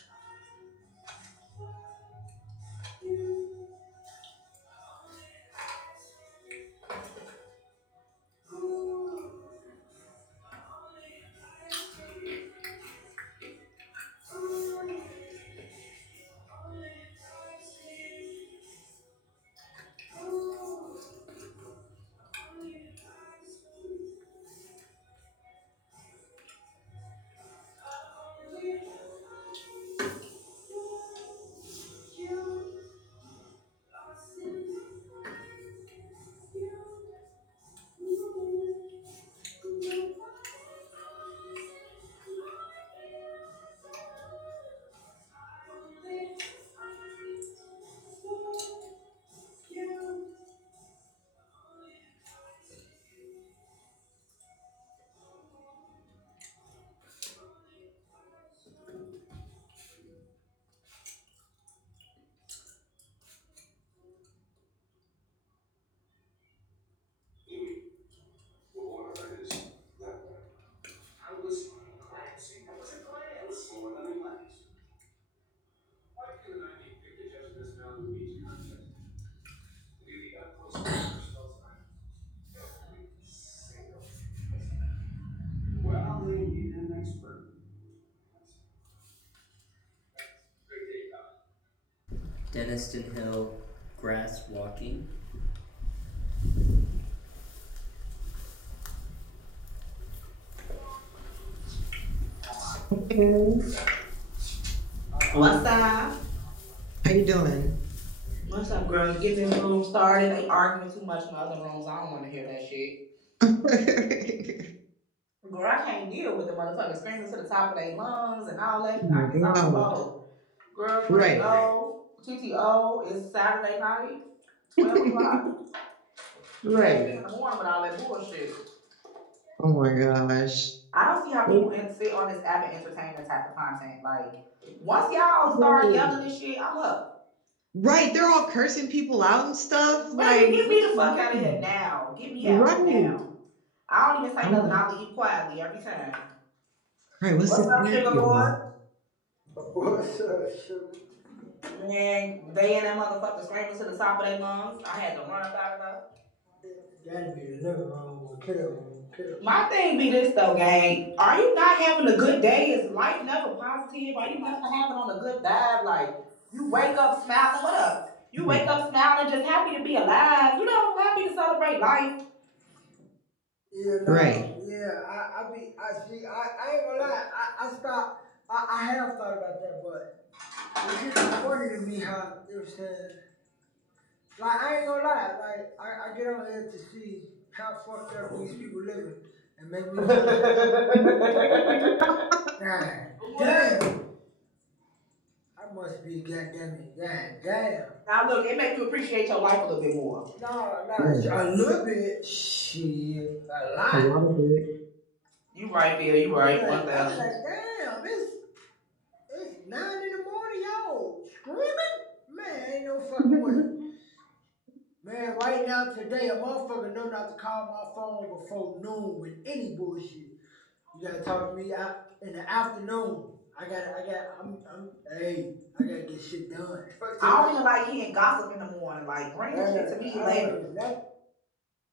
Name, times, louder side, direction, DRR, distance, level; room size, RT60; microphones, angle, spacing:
voice 1, 1.6-2.2 3.0-4.0 4.7-5.2 5.5-5.9 6.4-7.2 8.5-9.5 10.5-11.2 11.4-13.0 13.9-14.0 14.3-15.3 15.8-15.9 16.6-18.4 20.1-21.5 22.3-22.8 23.1-24.1 27.8-30.1 30.7-31.3 31.7-31.9 32.2-32.8 33.9-34.8 35.1-35.7 36.6-37.1 38.0-38.8 39.6-41.8 42.3-44.7 45.5-46.5 46.8-48.9 49.7-50.2 51.7-51.8 52.3-52.5 53.2-53.3 55.6-55.8 58.8-59.0 67.5-67.7 68.7-69.6 70.0-70.3 71.2-71.6 72.1-72.3 72.7-74.3 76.2-76.7 77.3-78.7 80.1-81.4 82.5-82.7 83.9-84.0 84.3-87.4 90.7-91.2 100.7-101.0 101.7-101.8 102.4-102.8 103.7-103.9 104.4-104.7 105.1-106.5 108.5-112.9 115.4-120.0 120.7-121.9 122.3-124.1 124.8-125.4 125.7-125.8 126.2-128.6 130.9-134.3 134.6-137.0 140.1-143.1 143.9-146.2 147.5-148.5 151.7-156.0 159.4-166.0 166.5-167.9 168.3-172.1 180.4-181.4 188.0-188.4 190.0-192.2 193.2-193.8 198.1-200.2 205.5-207.1 227.2-229.7 229.9-230.5, equal, 20° right, -4 dB, 1.5 m, -27 dB
sound 1, 92.1-109.3, left 1 dB, 85° left, 0.8 m, -33 dB
voice 2, 102.9-103.6 107.0-107.8 113.4-114.7 119.0-119.9 121.1-121.4 124.8-125.5 126.6-127.1 129.6-130.7 131.5-131.7 135.5-136.1 137.7-141.6 142.4-143.2 144.4-144.7 147.2-148.4 168.5-168.6 174.1-174.4 191.0-191.1 191.5-191.9 201.0-201.3 203.9-204.6 213.2-213.7, right 4 dB, 70° right, 7 dB, 0.4 m, -23 dB
voice 3, 149.5-151.0 151.4-151.9 156.6-159.4 164.2-164.6 166.7-166.8 173.7-178.0 178.5-180.0 180.8-183.1 184.3-187.2 187.5-189.1 189.6-190.5 192.6-193.1 193.4-193.8 195.6-197.9 200.4-204.0 206.3-208.2 209.3-212.0 212.3-213.6 215.0-220.3 220.9-221.9 222.2-223.2 223.5-225.5 225.7-227.5 229.5-230.9, left 1 dB, 10° left, -3 dB, 1.0 m, -32 dB
5.5 x 4.2 x 2.3 m, 0.62 s
head